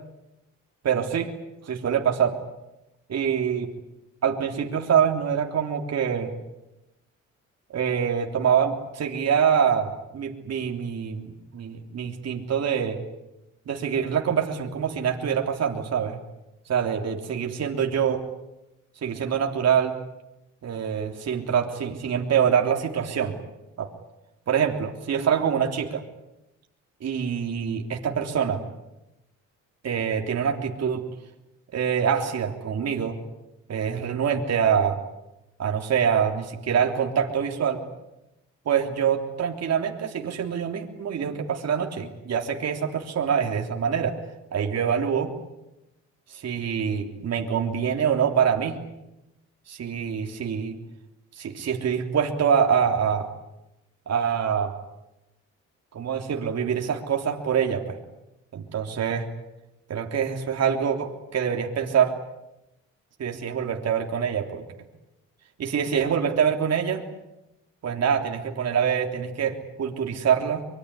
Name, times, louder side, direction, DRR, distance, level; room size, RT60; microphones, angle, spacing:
voice 1, 0.8-1.3 1.7-2.3 3.1-3.7 4.2-6.3 7.7-13.0 13.7-16.2 16.7-18.2 19.0-20.0 20.6-23.3 23.8-23.9 24.5-26.0 27.0-28.6 29.8-31.0 31.7-33.2 33.7-35.0 35.6-37.8 38.7-44.1 44.5-45.3 46.3-48.8 49.7-50.8 51.4-53.3 54.1-54.7 55.9-58.0 58.5-59.3 59.9-62.1 63.2-64.6 65.6-67.0 67.8-70.6, right 7 dB, 55° right, 2 dB, 3.5 m, -25 dB
25.0 x 22.0 x 9.8 m, 0.93 s
cardioid pair, 90°, 30 cm